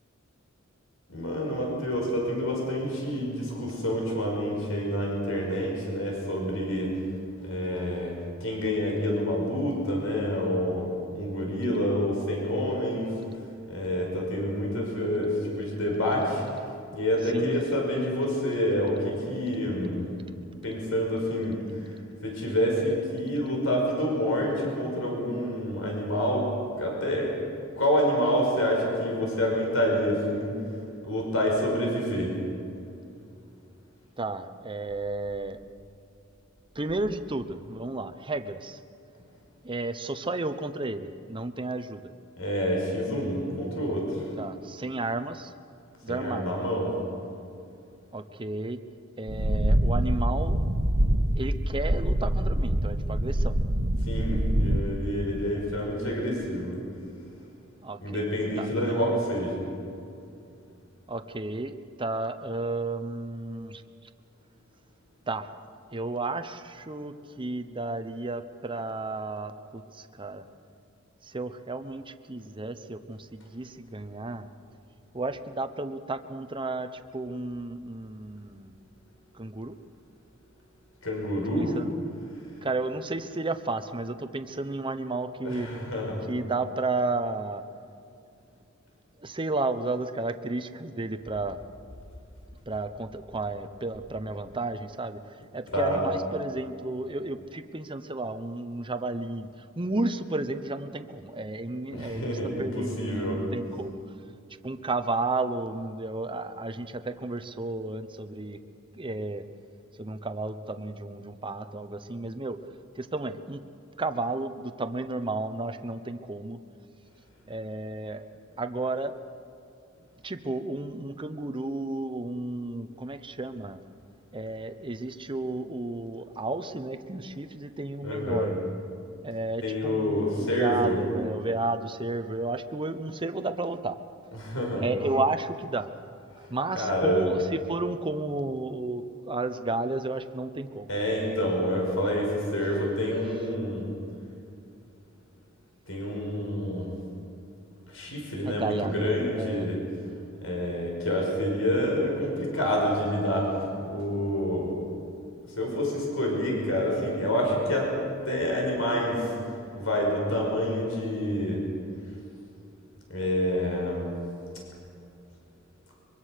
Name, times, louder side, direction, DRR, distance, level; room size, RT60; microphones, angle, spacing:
voice 1, 1.1-6.9 7.4-13.1 13.7-16.4 16.9-20.2 20.6-21.6 22.2-26.5 26.8-27.3 27.8-30.6 31.0-32.4 42.4-44.3 46.1-47.0 54.0-56.8 58.0-59.6 81.0-81.8 85.4-86.3 95.7-96.0 101.9-103.4 128.0-128.5 129.6-131.0 134.4-134.8 136.8-137.2 140.9-143.9 145.9-146.9 147.9-149.8 150.4-154.7 155.6-157.9 158.2-159.3 159.8-161.6 163.1-164.1, equal, 85° left, -1 dB, 5.7 m, -28 dB
voice 2, 17.3-17.6 34.2-35.6 36.7-38.8 39.6-42.1 44.4-45.5 46.0-46.6 48.1-48.8 49.2-50.6 51.3-53.6 57.8-58.3 58.6-59.2 61.1-63.8 65.3-65.6 65.9-70.5 71.2-74.5 75.1-78.8 79.3-79.8 81.5-81.9 82.6-85.7 86.3-87.6 89.2-91.6 92.7-99.5 99.8-104.0 104.6-108.6 109.0-109.4 110.0-112.6 112.9-113.6 114.0-116.6 117.5-118.3 118.6-119.2 120.2-123.8 124.3-128.5 129.2-134.0 134.7-135.9 136.4-140.9 148.4-149.7, right 2 dB, 25° right, 9 dB, 0.9 m, -32 dB
sound 1, 49.3-54.8, right 1 dB, 65° right, 1.5 m, -25 dB
24.0 x 23.5 x 6.6 m, 2.6 s
head